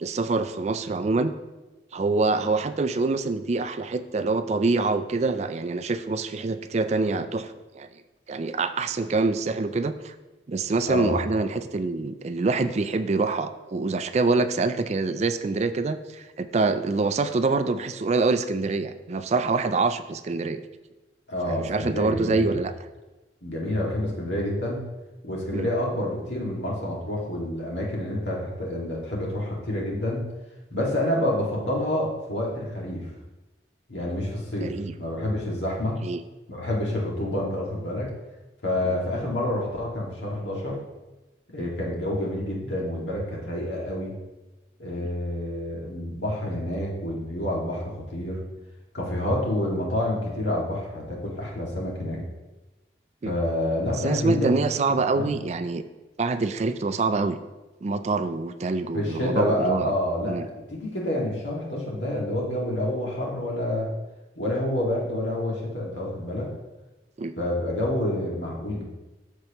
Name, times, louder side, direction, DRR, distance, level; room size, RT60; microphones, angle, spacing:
voice 1, 0.0-1.4 1.9-7.9 8.3-10.1 10.5-20.6 21.4-22.7 25.5-25.7 34.6-34.9 36.0-36.2 38.8-38.9 41.6-41.7 45.0-45.1 53.2-53.4 54.0-55.8 56.2-57.4 57.8-59.9 60.3-60.5 67.2-67.3, right 3 dB, 35° right, 10 dB, 0.4 m, -25 dB
voice 2, 10.9-11.2 21.3-22.6 23.4-24.8 25.2-30.2 30.7-33.1 33.9-34.7 35.0-36.0 36.5-38.1 38.6-40.8 41.5-44.1 44.8-48.4 48.9-52.2 53.2-54.5 54.8-55.3 58.9-63.9 64.4-66.5 67.4-68.8, left 1 dB, 80° left, -3 dB, 2.0 m, -28 dB
13.0 x 4.6 x 3.0 m, 1.1 s
head